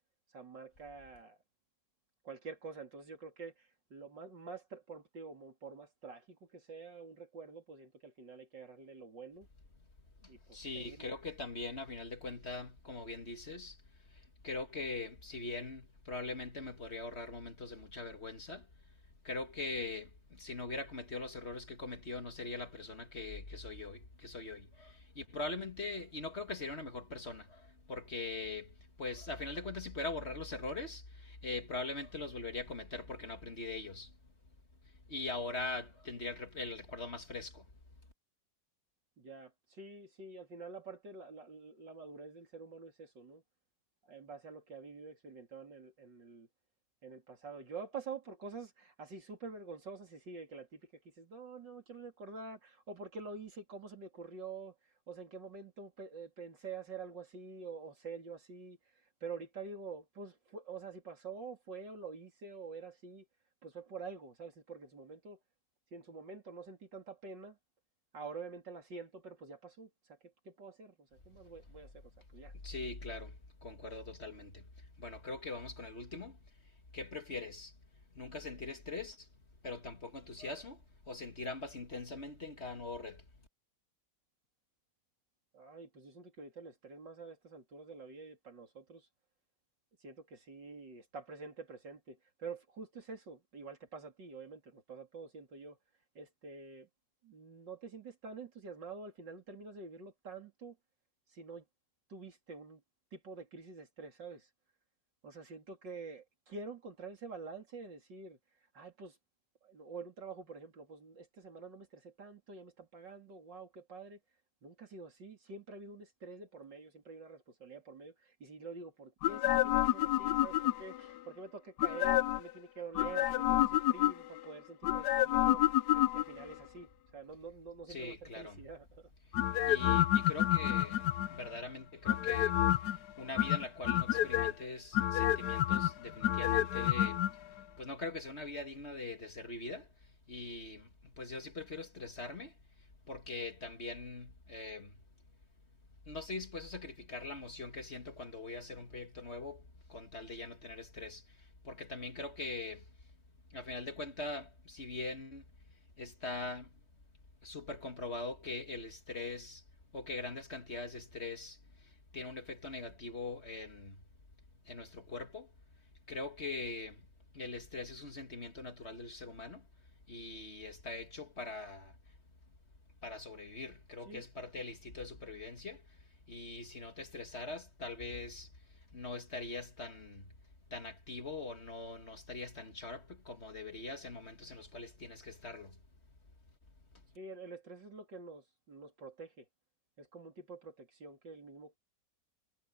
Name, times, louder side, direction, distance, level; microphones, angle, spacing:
voice 1, 0.3-1.4 2.2-3.5 3.9-9.5 10.3-10.4 10.8-11.1 39.2-43.4 44.1-46.5 47.0-50.8 51.2-54.7 55.1-58.8 59.2-63.2 63.6-65.4 65.9-67.6 68.1-69.9 70.5-70.9 71.3-72.5 85.5-89.0 90.0-95.8 96.2-96.9 97.2-100.8 101.3-101.6 102.1-102.8 103.1-104.5 105.2-108.4 108.7-109.1 109.6-114.2 114.6-125.6 126.0-129.0 174.1-174.2 187.2-189.4 190.0-191.8, right 4 dB, 90° right, 4.1 m, -47 dB
voice 2, 10.2-13.8 14.1-18.7 19.2-34.1 34.8-37.7 72.6-76.4 76.9-77.8 78.1-79.3 79.6-83.3 127.9-128.6 129.3-145.0 146.1-153.1 153.5-156.9 157.4-164.0 164.5-165.6 165.9-169.7 169.9-171.9 173.0-180.3 180.7-185.8 186.9-187.2, left 3 dB, 40° left, 2.1 m, -42 dB
sound 1, 119.2-121.0 121.8-122.5 122.9-124.4 124.8-126.5 129.3-131.5 132.1-133.0 133.4-134.5 134.9-137.3 137.6-137.7, left 14 dB, 75° left, 1.1 m, -29 dB
omnidirectional pair, 1.9 m